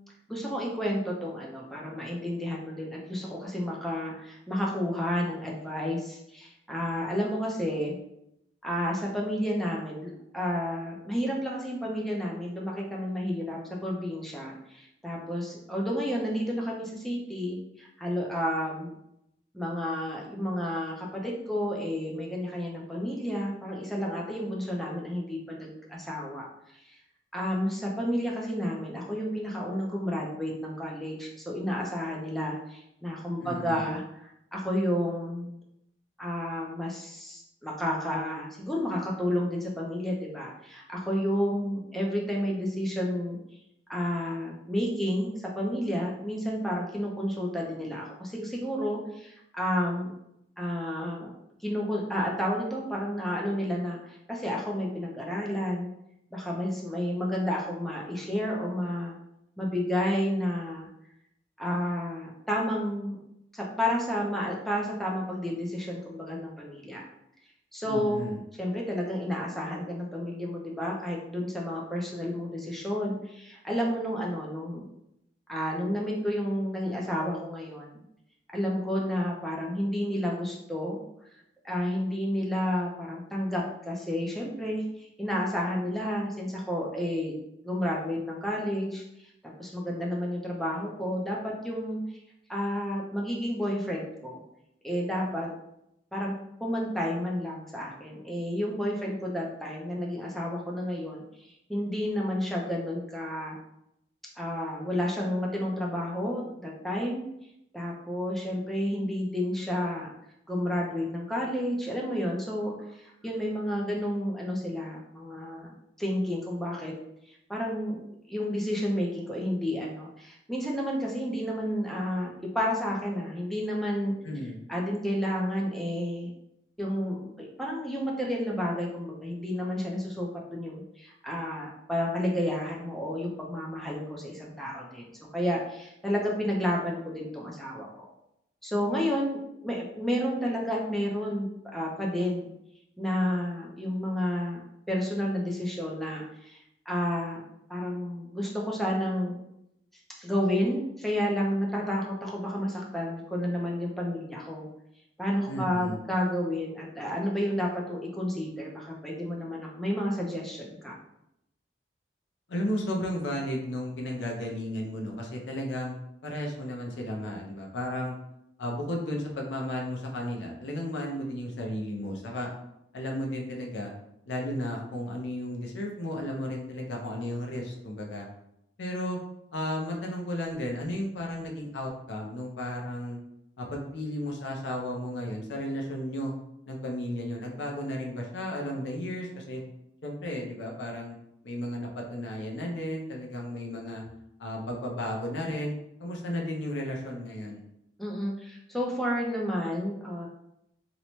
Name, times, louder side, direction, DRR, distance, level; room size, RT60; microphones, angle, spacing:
voice 1, 0.3-8.0 8.6-19.0 19.5-26.5 26.8-27.0 27.3-35.6 36.2-43.4 43.9-50.1 50.6-51.3 51.6-55.9 56.3-59.2 59.6-60.9 61.6-63.2 63.5-67.0 67.7-68.3 68.6-74.9 75.5-78.0 78.5-81.0 81.6-89.3 89.6-92.0 92.5-94.4 94.8-95.5 96.1-96.3 96.6-103.6 104.4-107.2 107.7-110.1 110.5-115.7 116.0-116.9 117.3-118.0 118.3-124.2 124.7-126.3 126.8-138.0 138.6-142.5 143.0-146.6 146.9-147.4 147.7-149.4 150.2-154.7 155.2-161.0 198.0-200.3, equal, ahead, -3 dB, 0.4 m, -31 dB
voice 2, 33.4-33.8 67.9-68.4 124.2-124.6 155.5-156.0 162.5-165.9 166.2-168.1 168.6-172.5 172.9-173.9 174.3-178.3 178.8-179.2 179.5-183.2 183.6-186.3 186.7-189.6 190.0-191.1 191.4-194.0 194.4-195.7 196.0-197.6, left 1 dB, 80° left, 0 dB, 0.6 m, -34 dB
2.6 x 2.1 x 2.9 m, 0.81 s
head